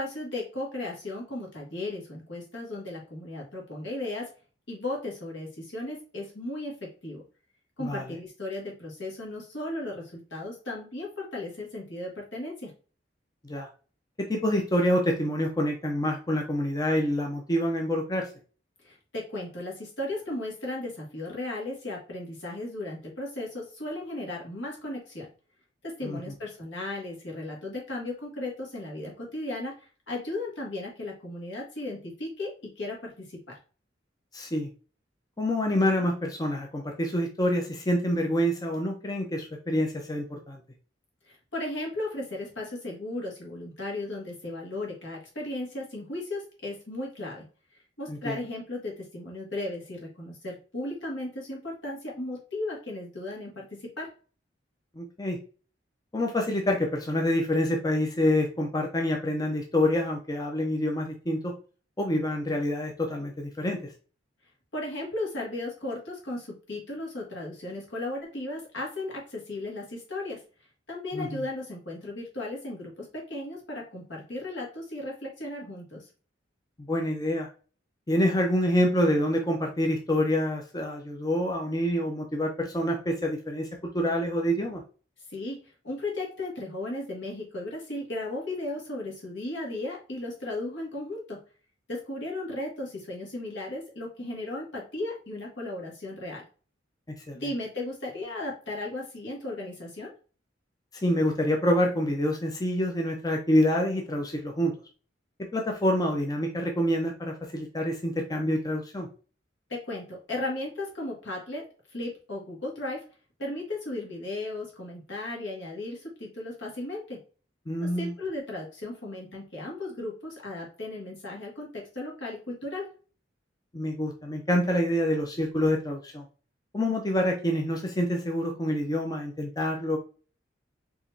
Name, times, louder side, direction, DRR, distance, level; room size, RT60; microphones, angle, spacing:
voice 1, 0.0-4.3 4.7-7.2 7.8-12.7 18.8-25.3 25.8-33.6 41.3-47.4 48.0-54.1 64.7-70.4 70.9-76.1 85.3-91.4 91.9-96.5 97.3-100.1 109.7-113.0 113.4-117.2 117.8-122.9, left 2 dB, 70° left, -2 dB, 1.9 m, -36 dB
voice 2, 7.8-8.1 13.4-13.7 14.2-18.3 26.0-26.2 34.3-34.7 35.4-40.6 48.1-48.4 55.0-55.4 56.1-61.5 62.0-63.9 71.1-71.4 76.9-77.5 78.1-84.8 97.2-97.4 101.0-104.7 105.4-109.1 117.7-118.1 123.7-126.2 126.7-130.0, left 1 dB, 20° left, 1 dB, 0.6 m, -27 dB
4.8 x 3.0 x 2.6 m, 0.37 s
head